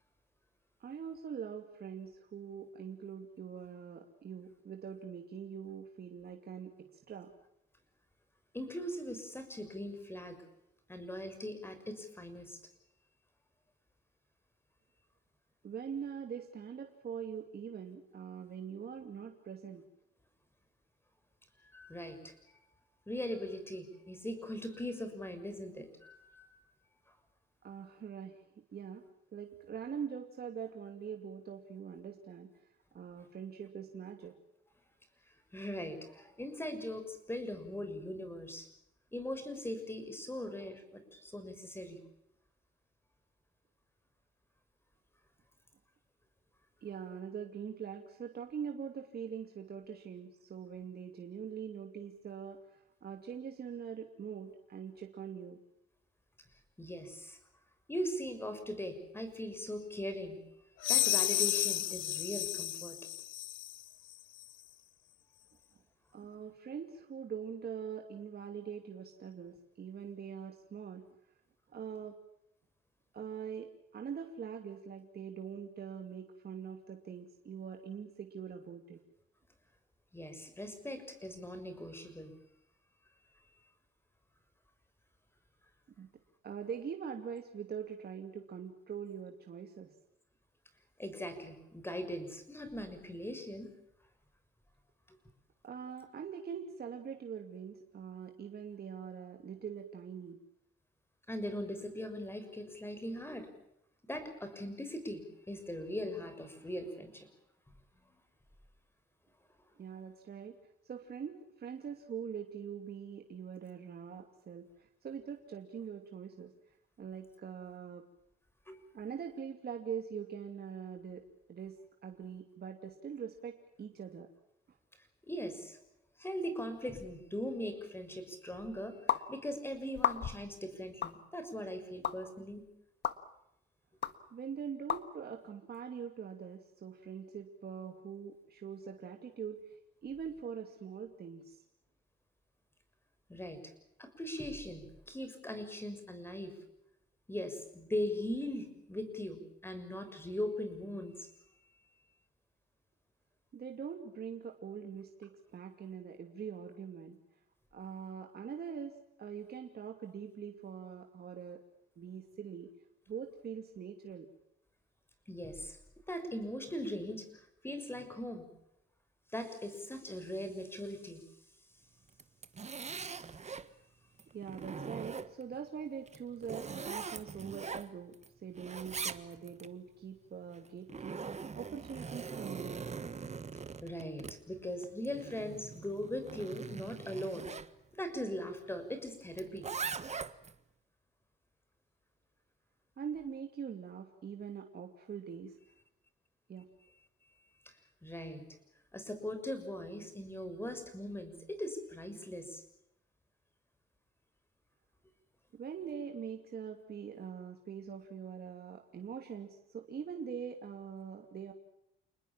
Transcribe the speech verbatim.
I also love friends who include your you without making you feel like an extra. Inclusive is such a green flag and loyalty at its finest. When uh, they stand up for you even uh, when you are not present. Right. Reliability is equal to peace of mind, isn't it? Uh, right, yeah. Like random jokes are that only both of you understand. Uh, friendship is magic. Right. Inside jokes build a whole universe. Emotional safety is so rare but so necessary. Yeah, another green flag. So talking about the feelings without a shame. So when they genuinely notice uh, uh, changes in your mood and check on you. Yes. You seemed off today. I feel so caring. That validation is real comfort. Uh, friends who don't uh, invalidate your struggles, even they are small. Uh, uh, Another flag is like they don't uh, make fun of the things you are insecure about it. Yes, respect is non negotiable. Uh, they give advice without trying to control your choices. Exactly. Guidance, not manipulation. Uh, and they can celebrate your wins, uh, even they are a little uh, tiny. And they don't disappear when life gets slightly hard. That authenticity is the real heart of real friendship. Yeah, that's right. So, friend, friends is who let you be your uh, raw self. So, without judging your choices, like uh, another green flag is you can uh, di- disagree but still respect each other. Yes, healthy conflicts do make friendships stronger because everyone shines differently. That's what I feel personally. When they don't uh, compare you to others, so friendship uh, who shows the gratitude even for a small things. Right. Appreciation keeps connections alive. Yes, they heal with you and not reopen wounds. They don't bring uh, old mistakes back in the, every argument. Uh, another is uh, you can talk deeply for or uh, be silly. Both feels natural. Yes, that emotional range feels like home. That is such a rare maturity. Yeah, that's right. So that's why they choose uh, compassion over ego. They don't uh, they don't keep uh, gatekeep opportunities from you. Right, because real friends grow with you, not alone. That is laughter, it is therapy. And they make you laugh even on awful days. Yeah. Right, a supportive voice in your worst moments, it is priceless. When they make a p- uh, space of your uh, emotions, so even they uh, they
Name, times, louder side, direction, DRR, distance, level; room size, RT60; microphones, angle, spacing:
voice 1, 0.8-7.3 15.6-19.8 27.6-29.1 29.3-34.3 46.8-55.6 66.1-71.4 71.7-72.2 73.1-79.0 86.0-86.1 86.4-89.9 95.6-100.4 109.8-118.0 118.9-121.8 122.0-124.3 124.7-124.8 134.3-141.6 153.5-157.2 157.7-161.6 162.0-162.7 163.1-164.3 174.3-182.8 193.0-195.6 196.5-196.7 205.5-211.5, right 7 dB, 50° right, 4 dB, 2.7 m, -43 dB
voice 2, 8.5-10.5 10.9-12.6 21.7-22.6 23.1-26.5 35.5-38.7 39.1-42.0 56.8-57.4 57.9-60.4 60.9-63.0 80.1-82.3 91.0-93.7 95.1-95.2 101.3-103.5 104.1-107.3 118.7-118.8 125.3-125.8 126.2-132.7 143.3-143.7 144.0-146.6 147.3-151.3 165.3-165.8 166.1-167.3 167.6-168.5 169.3-171.2 183.8-187.5 188.0-189.7 197.6-197.8 198.0-198.4 198.9-202.6, equal, 10° left, 9 dB, 6.6 m, -40 dB
sound 1, 60.8-63.8, left 15 dB, 85° left, 1.2 m, -32 dB
sound 2, 129.1-129.2 129.9-130.5 131.0-131.2 132.0-132.1 133.0-133.2 134.0-134.1 134.9-135.0, left 9 dB, 60° left, 1.7 m, -31 dB
Zipper (clothing), 172.1-173.7 174.2-175.5 176.1-178.3 178.5-179.7 180.6-187.7 189.3-190.6, right 5 dB, 35° right, 1.5 m, -42 dB
29.5 x 20.5 x 7.5 m, 0.81 s
cardioid pair, 90°, 20 cm